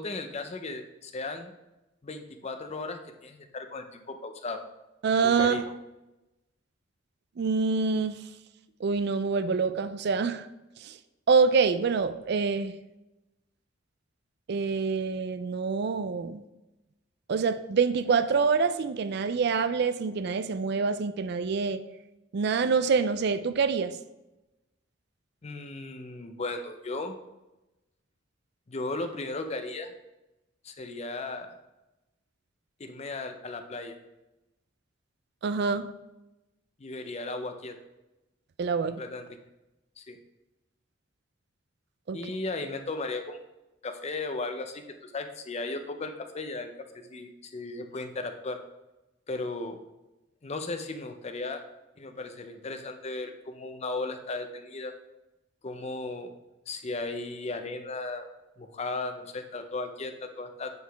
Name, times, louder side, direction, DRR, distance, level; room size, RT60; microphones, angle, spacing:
voice 1, 0.0-1.5 2.0-4.6 5.2-5.6 25.4-27.1 28.7-29.9 30.6-31.5 32.8-34.0 36.8-37.8 38.8-39.3 40.0-40.2 42.1-43.4 43.8-48.6 49.3-49.8 50.4-51.6 52.0-54.9 55.6-56.3 56.7-58.3 58.6-60.7, left 3 dB, 35° left, 7 dB, 0.5 m, -36 dB
voice 2, 5.0-5.6 7.4-8.2 8.8-10.5 10.8-11.0 11.3-12.7 14.5-16.4 17.3-21.8 22.3-24.0 35.4-35.9 38.6-39.0 42.1-42.2, right 5 dB, 55° right, 12 dB, 0.4 m, -26 dB
8.0 x 4.8 x 3.3 m, 0.99 s
head